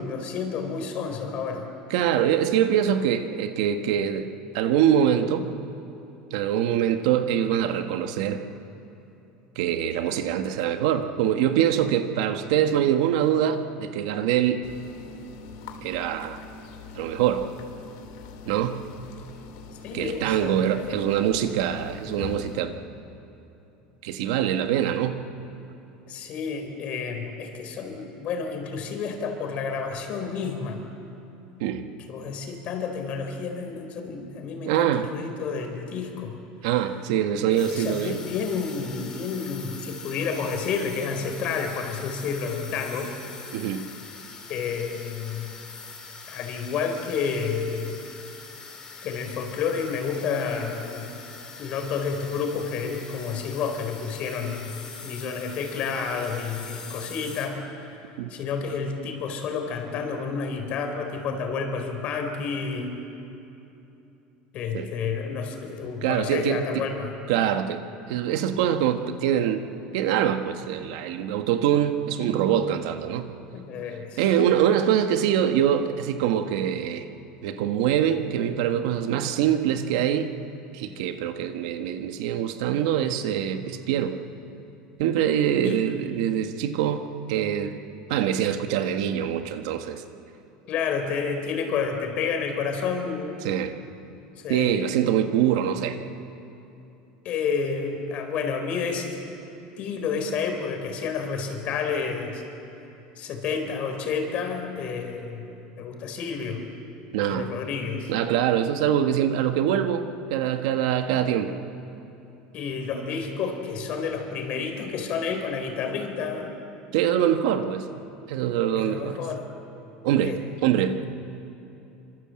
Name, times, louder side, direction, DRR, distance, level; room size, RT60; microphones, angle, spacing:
voice 1, 0.0-1.6 19.8-21.0 26.1-30.8 32.1-36.4 37.5-43.1 44.5-45.5 46.3-48.0 49.0-51.1 51.6-54.8 55.0-57.6 58.3-62.9 64.5-67.1 73.5-74.2 85.6-85.8 90.7-93.4 94.4-94.7 97.2-99.2 99.8-102.4 103.2-105.4 105.8-106.6 107.3-108.1 112.5-116.6 118.7-119.4 120.2-120.4, left 5 dB, 40° left, 4 dB, 4.1 m, -30 dB
voice 2, 1.9-4.3 4.5-5.5 6.3-8.4 9.5-14.7 15.8-16.4 16.9-17.5 18.5-18.9 19.9-22.8 24.0-25.3 31.6-31.9 34.6-35.1 36.6-38.2 43.5-43.9 58.2-58.3 64.7-64.9 66.0-66.8 67.3-67.8 68.1-69.7 69.9-73.4 74.2-77.1 77.4-80.3 80.7-84.2 85.0-87.8 88.1-90.0 93.4-93.7 94.5-96.0 107.1-107.5 108.1-111.5 116.9-117.9 118.3-119.2 120.0-121.1, right 10 dB, 75° right, 7 dB, 1.5 m, -24 dB
sound 1, 14.6-22.6, left 5 dB, 70° left, 2.6 m, -43 dB
sound 2, 37.6-57.5, left 5 dB, 20° left, 3.9 m, -43 dB
27.0 x 25.5 x 7.8 m, 2.9 s
cardioid pair, 165°, 3 cm